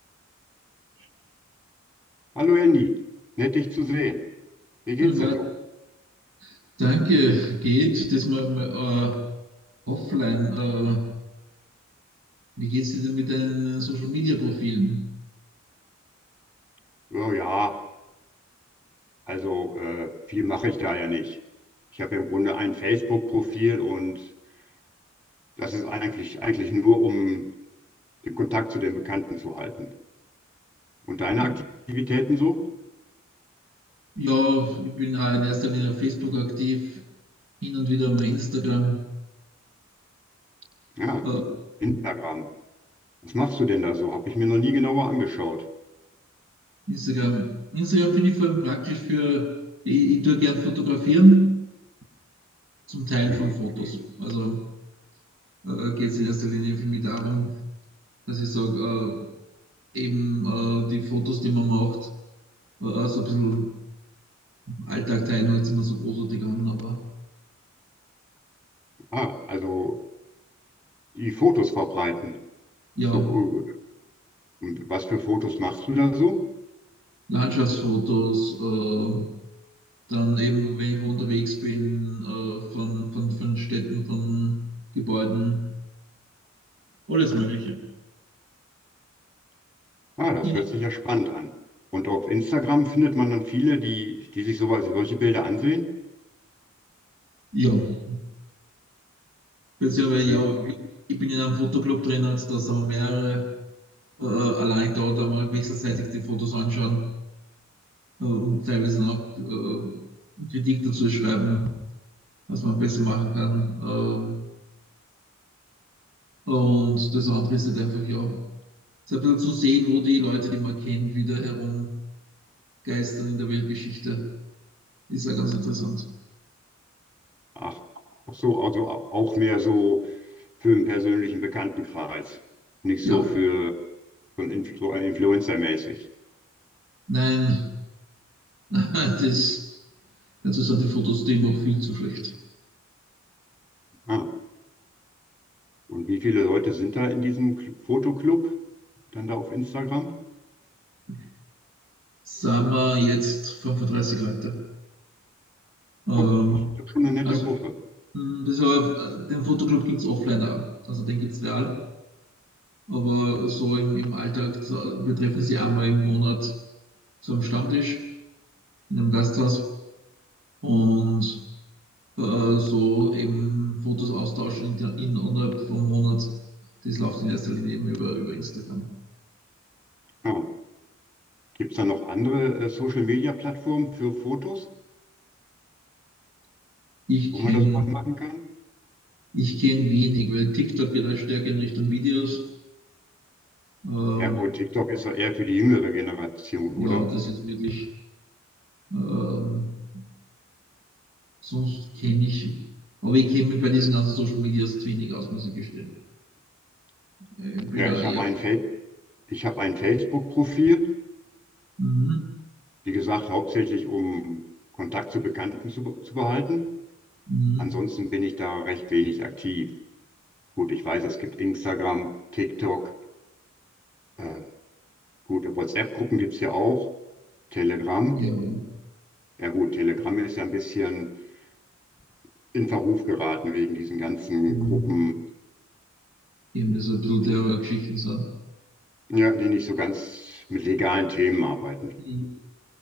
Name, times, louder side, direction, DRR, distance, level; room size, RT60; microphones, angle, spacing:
voice 1, 2.4-2.9 3.4-4.2 4.9-5.5 17.1-17.8 19.3-21.4 21.9-24.2 25.6-27.4 28.3-29.9 31.1-31.5 31.9-32.6 41.0-41.2 41.8-42.5 43.2-45.6 53.3-53.5 69.1-70.0 71.1-72.4 73.1-73.6 74.6-76.4 90.2-91.5 91.9-95.9 100.3-100.4 127.6-127.8 128.3-130.0 130.6-132.4 132.8-133.8 134.4-135.9 144.1-144.3 145.9-148.4 149.1-150.2 156.1-156.3 156.9-157.7 180.2-180.5 181.6-184.6 187.3-187.7 188.0-188.4 194.2-197.1 207.8-208.6 209.3-210.9 212.9-214.4 214.8-216.7 217.6-219.7 220.6-222.8 224.2-224.5 225.3-226.9 227.5-228.2 229.4-231.1 232.5-235.1 237.2-237.4 239.1-241.9, left 2 dB, 5° right, 4 dB, 3.7 m, -25 dB
voice 2, 5.0-5.3 6.4-9.3 9.9-11.1 12.6-15.1 34.2-37.0 37.6-39.1 41.2-41.4 41.8-42.0 46.9-49.6 49.8-51.6 52.9-54.7 55.6-57.6 58.3-59.3 59.9-62.1 62.8-63.8 64.7-67.0 73.0-73.3 77.3-79.3 80.1-84.7 84.9-85.7 87.1-87.8 90.4-90.6 97.5-98.3 99.8-100.7 101.1-103.5 104.2-107.1 108.2-110.0 110.4-111.7 112.5-114.5 116.5-118.5 119.1-122.0 122.8-124.3 125.1-126.1 133.0-133.3 137.1-137.7 138.7-139.6 140.4-142.3 151.1-151.2 152.3-154.6 156.1-156.8 157.2-157.5 158.1-161.8 162.9-166.5 167.2-168.0 168.9-169.6 170.6-171.4 172.2-176.3 176.8-178.9 187.1-187.8 189.3-192.4 193.8-194.4 196.8-197.9 198.9-200.1 201.4-202.6 203.0-205.9 207.4-208.2 211.8-212.3 217.3-217.7 228.1-228.7 234.5-234.9 236.5-238.3 242.0-242.3, right 1 dB, 75° right, 4 dB, 7.7 m, -24 dB
28.5 x 27.0 x 6.3 m, 0.99 s
head